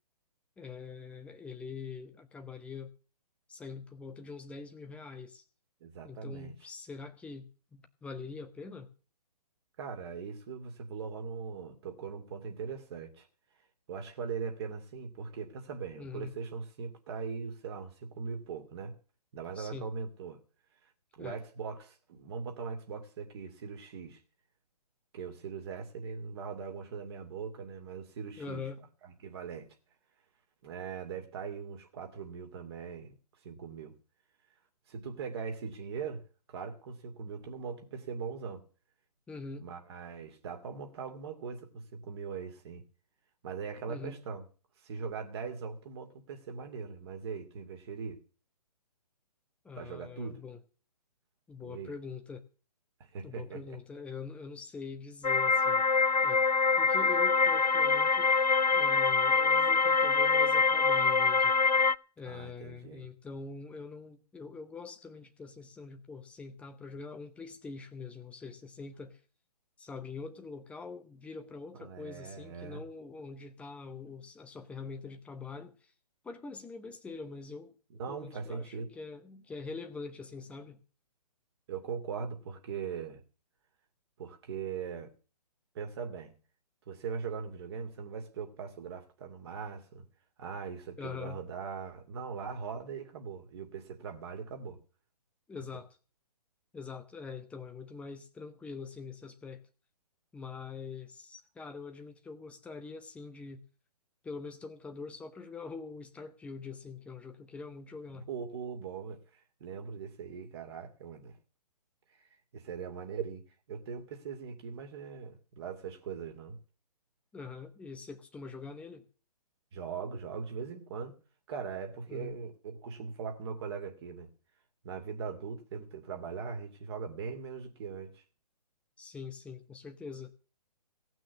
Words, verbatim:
é, ele acabaria saindo por volta de uns dez mil reais. Então, Exatamente. será que valeria a pena? Cara, isso que você falou agora no, tocou num ponto interessante. Eu acho que valeria a pena sim, porque pensa bem, o Uhum, PlayStation cinco tá aí, sei lá, uns cinco mil e pouco, né? Ainda mais agora que sim, aumentou. O é, Xbox, vamos botar um Xbox aqui, Sirius X, que o Sirius S ele vai rodar algumas coisas da minha boca, né? Mas o Sirius X, aham, a equivalente, é, deve estar aí uns quatro mil também, cinco mil. Se tu pegar esse dinheiro, claro que com cinco mil tu não monta um P C bonzão. uhum, Mas dá pra montar alguma coisa com cinco mil aí, sim. Mas aí é aquela uhum. questão. Se jogar dez tu monta um P C maneiro. Mas e aí, tu investiria? Pra jogar Ah, tudo? bom, E boa aí? pergunta. Boa pergunta. Eu, eu não sei dizer assim, é, porque eu particularmente é, uso o computador mais a trabalho mesmo. Ah, É, entendi. então eu não, eu, eu gosto também de ter a sensação de pô, sentar para jogar um PlayStation mesmo. Ou seja, você senta, sabe, em outro local, vira para outra coisa assim, que não É. onde está a sua ferramenta de trabalho. Pode parecer meio besteira, mas eu pelo Não, menos faz acho que sentido. é que é relevante assim, sabe? Eu concordo porque, porque pensa bem. Se você vai jogar no videogame, você não vai se preocupar se o gráfico tá no máximo. Ah, isso aqui não vai Aham, rodar. Não, lá roda e acabou. E o P C trabalha e acabou. exato. Exato, é, então é muito mais tranquilo assim nesse aspecto. Mas, cara, eu admito que eu gostaria assim de pelo menos ter um computador só para jogar o Starfield assim, que é um jogo que eu queria muito jogar. Pô, bom, lembro desse aí, caraca, mano. Esse seria maneirinho. Eu tenho um PCzinho aqui, mas é lá essas coisas não. Aham. E você costuma jogar nele? Jogo, jogo de vez em quando. Cara, é Uhum. porque eu costumo falar com meu colega aqui, né? Na vida adulta, tendo que trabalhar, a gente joga bem menos do que antes. Sim, sim, com certeza.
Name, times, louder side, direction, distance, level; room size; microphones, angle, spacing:
voice 1, 0.6-2.9 3.5-5.4 6.0-8.9 16.0-16.3 19.6-19.9 21.2-21.4 28.4-28.8 39.3-39.7 43.9-44.2 49.6-50.6 51.5-52.4 53.2-55.8 56.2-56.5 56.8-58.4 58.7-61.6 62.2-69.2 69.8-75.7 76.2-77.7 78.1-80.8 91.0-91.4 95.5-95.9 96.7-99.6 100.3-103.6 104.2-108.3 117.3-119.0 122.1-122.3 129.0-130.3, left 4 dB, 5° left, 1.1 m, -44 dB
voice 2, 5.8-6.5 9.8-13.3 13.9-18.9 19.3-20.4 21.1-24.2 25.1-28.6 29.0-29.8 30.6-33.1 33.4-33.9 34.9-36.2 36.5-38.6 39.6-42.8 43.4-44.4 44.8-48.2 49.7-50.4 51.6-51.9 53.1-53.6 62.3-63.1 71.8-72.8 78.0-78.9 81.7-83.2 84.2-85.1 85.7-86.3 86.9-90.0 90.4-94.8 108.1-109.2 109.6-111.3 112.5-113.4 113.7-116.6 119.7-121.1 121.5-124.3 124.8-128.2, right 6 dB, 40° right, 2.7 m, -40 dB
sound 1, 55.2-62.0, left 4 dB, 90° left, 0.6 m, -25 dB
17.0 x 6.2 x 8.2 m
figure-of-eight pair, 130°, 20 cm